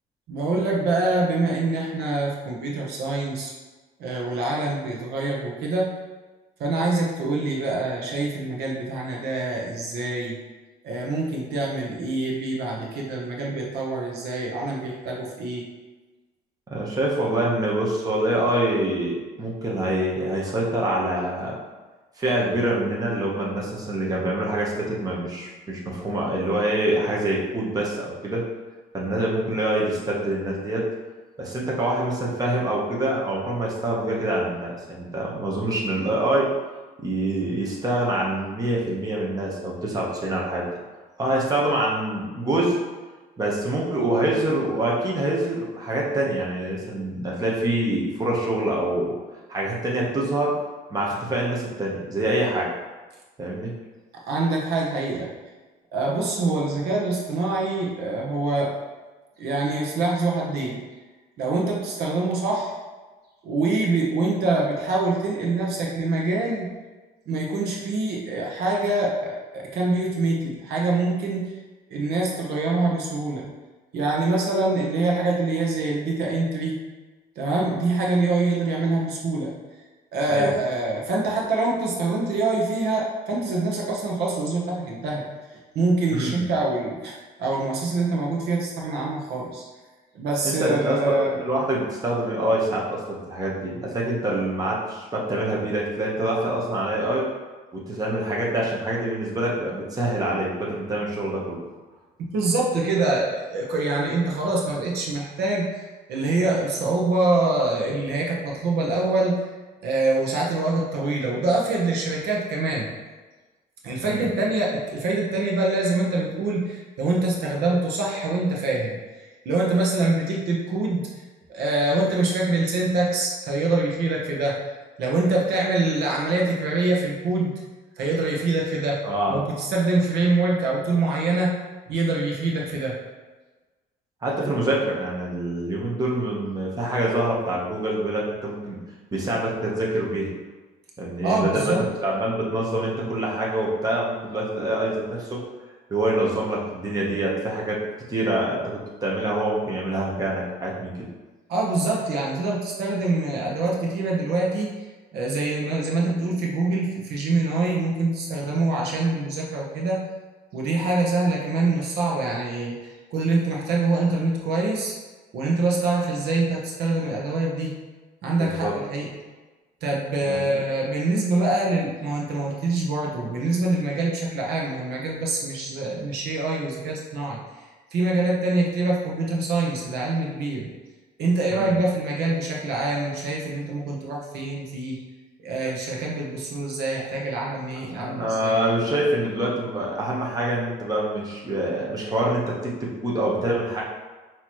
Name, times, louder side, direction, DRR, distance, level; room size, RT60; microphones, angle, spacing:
voice 1, 0.3-3.5 4.0-5.9 6.6-10.4 10.8-15.7 54.3-55.3 55.9-58.8 59.4-60.8 61.4-62.7 63.4-66.7 67.3-71.5 71.9-73.5 73.9-76.8 77.4-79.5 80.1-85.3 85.7-89.6 90.1-91.4 102.3-109.4 109.8-112.9 113.8-121.1 121.5-124.6 125.0-127.5 128.0-131.5 131.9-133.0 141.2-141.8 151.5-154.9 155.1-160.0 160.5-164.9 165.3-167.7 168.2-169.1 169.8-180.7 181.2-185.0 185.4-188.6, right 2 dB, 75° right, -2 dB, 0.9 m, -25 dB
voice 2, 16.7-21.6 22.2-28.4 28.9-30.9 31.4-36.5 37.0-40.7 41.2-42.8 43.4-49.1 49.5-50.6 50.9-52.7 53.4-53.7 80.3-80.5 86.1-86.4 90.4-97.3 97.7-101.6 114.0-114.3 129.0-129.4 134.2-138.8 139.1-140.3 141.0-141.8 142.0-145.4 145.9-147.8 148.1-150.9 168.4-168.7 170.2-170.6 181.5-181.8 187.9-193.8, right 1 dB, 20° right, -4 dB, 1.1 m, -25 dB
5.7 x 2.9 x 3.0 m, 1.2 s
cardioid pair, 110°, 17 cm